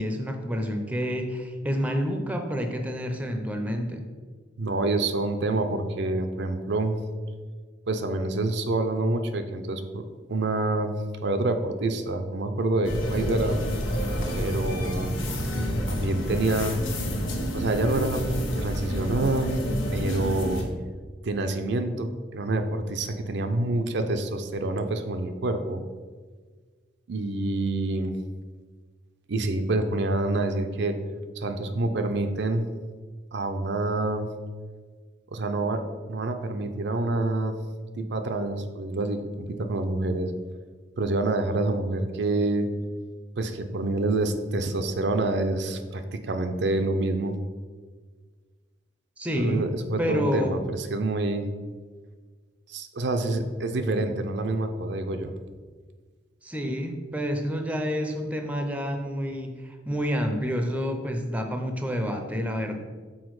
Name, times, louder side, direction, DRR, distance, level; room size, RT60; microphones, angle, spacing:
voice 1, 0.0-4.0 49.2-49.7 50.0-50.5 56.4-62.7, equal, 5° right, 4 dB, 0.5 m, -29 dB
voice 2, 4.6-7.0 7.9-10.0 10.3-10.9 11.2-13.6 14.3-15.2 15.9-16.8 17.5-18.3 18.6-19.6 19.9-20.6 21.2-25.8 27.1-28.2 29.3-31.0 31.4-32.7 33.3-34.3 35.3-35.8 36.1-37.5 38.0-40.3 41.0-42.7 43.4-47.3 49.4-51.4 52.7-55.3, right 2 dB, 60° right, 7 dB, 0.5 m, -27 dB
sound 1, 12.8-20.6, equal, 85° left, 1.2 m, -29 dB
6.2 x 4.4 x 4.7 m, 1.5 s
head